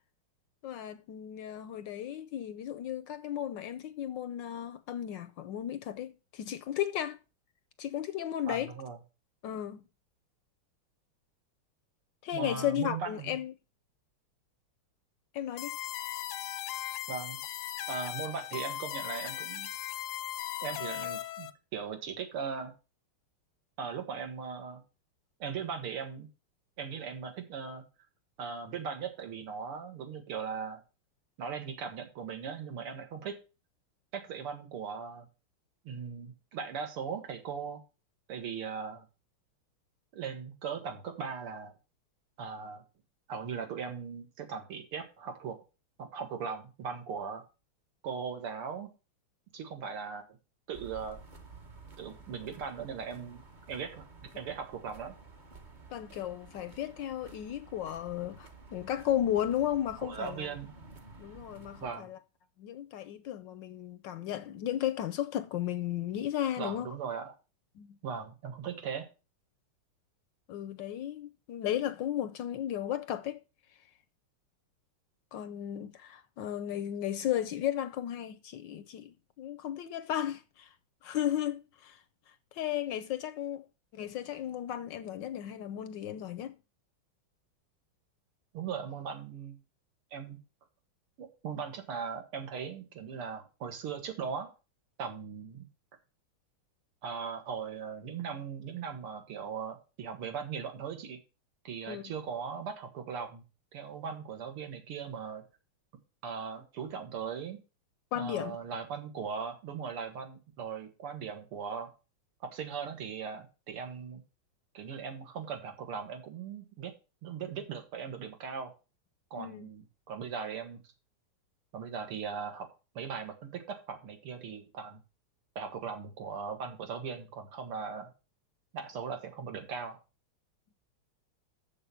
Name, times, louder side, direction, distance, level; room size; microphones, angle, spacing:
voice 1, 0.6-7.2 7.8-8.7 9.4-9.8 12.2-13.5 15.3-15.8 55.9-60.5 61.2-62.2 62.6-66.9 67.8-67.9 70.5-73.4 75.3-80.7 81.0-83.7 83.9-86.6 101.9-102.1 108.1-108.6 119.4-119.7, left 11 dB, 70° left, 1.1 m, -35 dB
voice 2, 8.5-9.0 12.3-13.4 17.1-17.4 17.9-19.7 20.6-22.7 23.8-24.8 25.4-26.3 26.8-27.8 28.4-30.8 31.4-33.4 34.1-35.3 35.8-37.8 38.3-39.1 40.1-41.7 42.4-42.8 43.3-45.6 46.0-47.4 48.0-48.9 49.5-50.2 50.7-51.2 52.0-53.4 53.7-54.1 54.4-55.1 60.0-60.7 61.8-62.1 66.6-67.3 68.0-69.1 88.5-89.6 90.1-90.4 91.2-94.5 95.0-95.6 97.0-101.2 101.6-103.4 103.7-105.4 106.2-107.6 108.1-111.9 112.4-114.2 114.7-117.0 117.2-118.7 119.3-120.8 121.7-122.7 122.9-125.0 125.6-128.1 128.7-130.0, right 6 dB, 85° right, 2.6 m, -39 dB
sound 1, 15.6-21.5, left 12 dB, 85° left, 1.6 m, -38 dB
footsteps in dirt near freeway, 50.7-61.9, right 3 dB, 35° right, 0.8 m, -52 dB
7.1 x 6.8 x 6.8 m
omnidirectional pair, 2.4 m